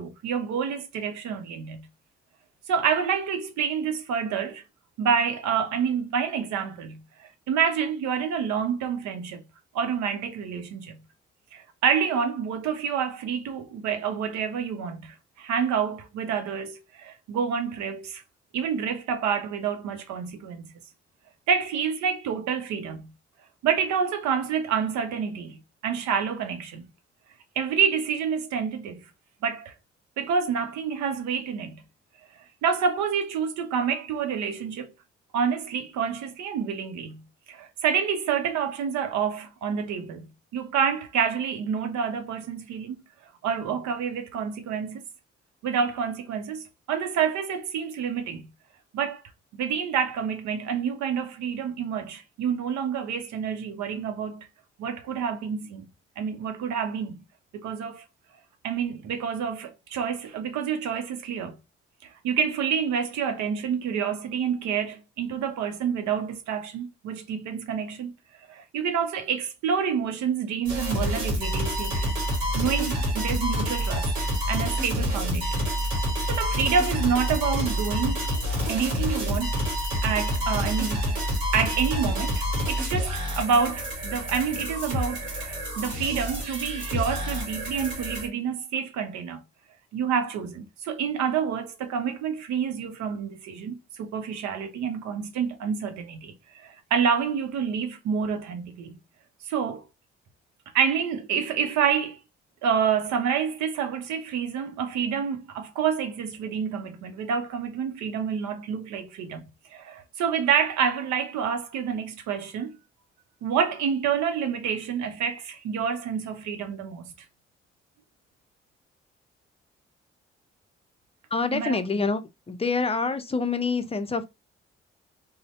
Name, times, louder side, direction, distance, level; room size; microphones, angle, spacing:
voice 1, 0.0-1.9 2.7-4.6 5.0-9.4 9.7-11.0 11.5-18.2 18.5-20.7 21.5-23.1 23.6-26.9 27.6-29.0 29.4-29.7 30.2-31.8 32.3-34.9 35.3-37.2 37.5-40.3 40.5-43.0 43.4-45.0 45.6-48.5 48.9-49.2 49.5-54.5 54.8-55.9 56.2-57.2 57.5-58.0 58.6-61.6 62.0-72.1 72.5-75.6 76.3-79.6 80.0-89.4 89.9-99.0 99.4-99.8 100.7-102.2 102.6-109.4 109.7-112.8 113.4-117.1 121.5-121.8, right 7 dB, 75° right, 0.6 m, -28 dB
sound 1, 70.6-88.3, equal, 90° right, 0.9 m, -28 dB
voice 2, 121.3-122.2 122.5-124.2, left 4 dB, 20° left, 0.5 m, -26 dB
2.6 x 2.1 x 3.0 m
hypercardioid pair, 40°, 29 cm